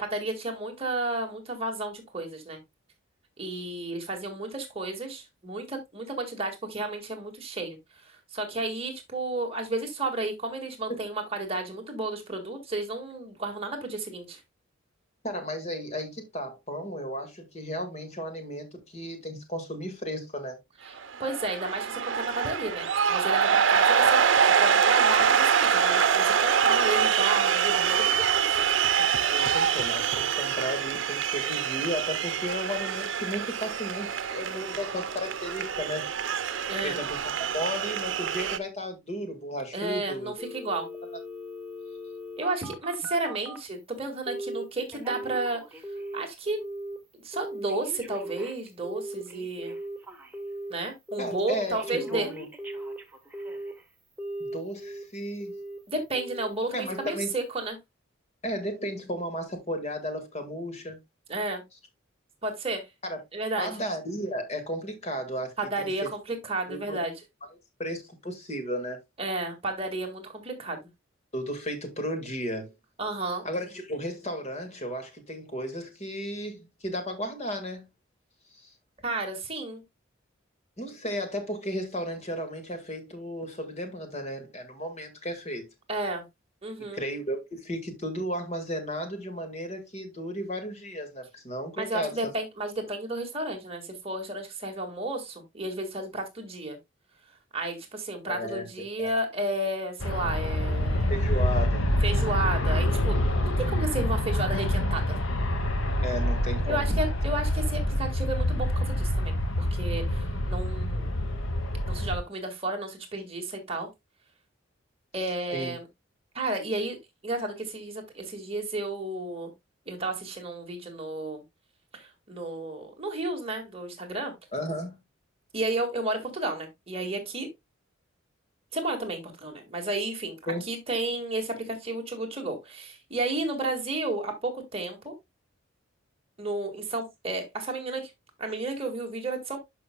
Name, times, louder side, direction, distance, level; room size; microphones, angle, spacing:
voice 1, 0.0-2.6 3.4-7.8 8.0-14.4 20.8-20.9 21.2-24.3 24.6-28.8 36.7-37.0 39.7-40.9 42.4-45.6 46.1-46.6 47.2-49.7 50.7-52.3 55.9-57.8 61.3-61.6 62.4-62.9 63.3-63.7 65.6-67.1 69.2-70.9 73.0-73.5 79.0-79.8 85.9-86.3 86.6-87.1 91.8-96.8 97.5-101.1 102.0-105.2 106.7-111.1 111.9-113.9 115.1-115.8 116.3-117.0 117.2-119.5 119.9-121.4 121.9-124.3 125.5-127.5 128.7-135.1 136.4-138.1 138.4-139.6, right 2 dB, 30° right, 1.9 m, -32 dB
voice 2, 15.2-20.6 29.3-36.0 36.8-40.3 51.2-52.4 54.4-55.5 56.7-57.3 58.4-61.0 63.0-63.2 63.6-66.1 66.7-67.0 67.8-69.0 71.3-72.7 73.4-77.8 78.5-78.7 80.8-85.7 86.9-92.3 98.3-98.7 99.0-99.1 101.1-101.9 106.0-106.9 115.5-115.7 124.5-125.0 130.5-130.6, equal, 35° left, 1.9 m, -34 dB
sound 1, 21.0-38.6, right 7 dB, 75° right, 0.7 m, -25 dB
Telephone, 40.4-43.7 44.3-44.6 44.9-46.3 46.6-47.0 47.3-50.7 51.1-51.5 51.7-53.8 54.2-55.0 55.4-55.8 56.2-56.5 56.9-57.3 57.7-57.8, right 1 dB, 10° right, 1.2 m, -38 dB
Aircraft, 100.0-112.2, left 1 dB, 85° left, 1.2 m, -26 dB
11.5 x 5.6 x 2.3 m
head